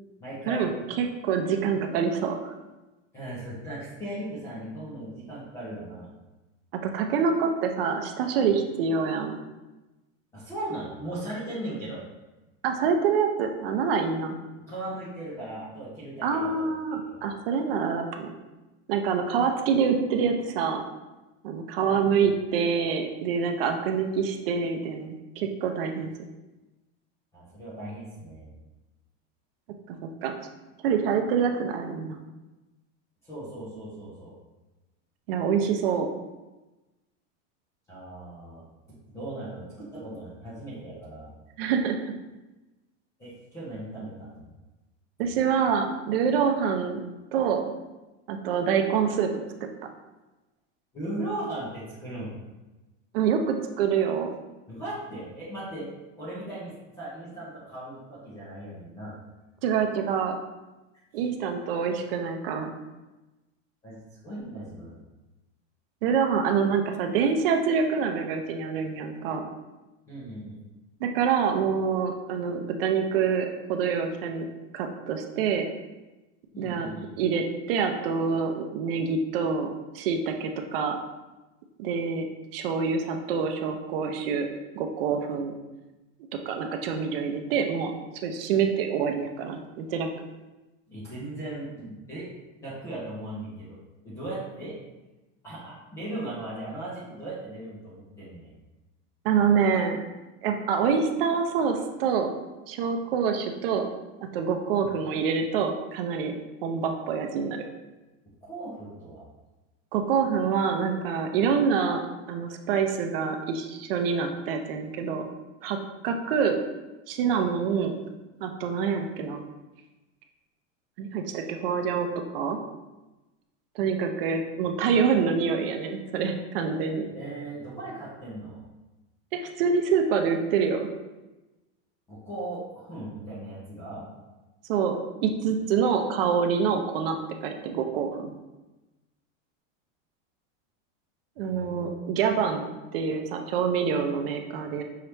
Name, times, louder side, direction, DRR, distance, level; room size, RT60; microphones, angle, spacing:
voice 1, 0.2-0.7 3.1-6.1 10.3-12.0 14.7-16.7 17.1-17.2 21.8-22.3 27.3-28.5 33.2-34.4 37.9-41.3 43.2-44.5 50.9-52.4 54.7-55.9 56.2-59.2 61.1-61.2 63.8-65.0 70.1-70.6 76.5-77.1 90.9-92.3 92.6-93.8 94.0-94.8 95.4-98.5 104.8-104.9 108.4-109.2 127.1-128.6 132.1-134.1 141.4-141.9, right 1 dB, 10° left, -9 dB, 0.4 m, -38 dB
voice 2, 1.0-2.5 6.7-9.4 12.6-14.4 16.2-18.3 18.9-20.8 21.4-26.1 29.9-30.3 30.8-32.2 35.3-36.1 41.6-42.1 45.2-47.0 47.3-47.6 48.3-49.3 49.6-49.7 53.1-54.3 59.6-60.4 61.1-62.7 66.0-69.5 71.0-74.5 74.7-75.6 76.6-76.9 77.2-81.0 81.8-82.3 82.5-84.5 84.7-85.5 86.3-87.9 88.2-90.1 99.2-100.0 100.4-102.3 102.7-103.9 104.3-107.6 109.9-112.0 112.3-115.2 115.6-115.8 116.0-116.6 117.1-118.0 118.4-119.4 121.0-122.1 122.3-122.6 123.8-127.1 129.3-130.9 134.7-138.4 141.4-142.7 142.9-144.8, right 6 dB, 50° right, 5 dB, 0.5 m, -26 dB
5.7 x 3.0 x 3.2 m, 1.1 s
supercardioid pair, 175°, 38 cm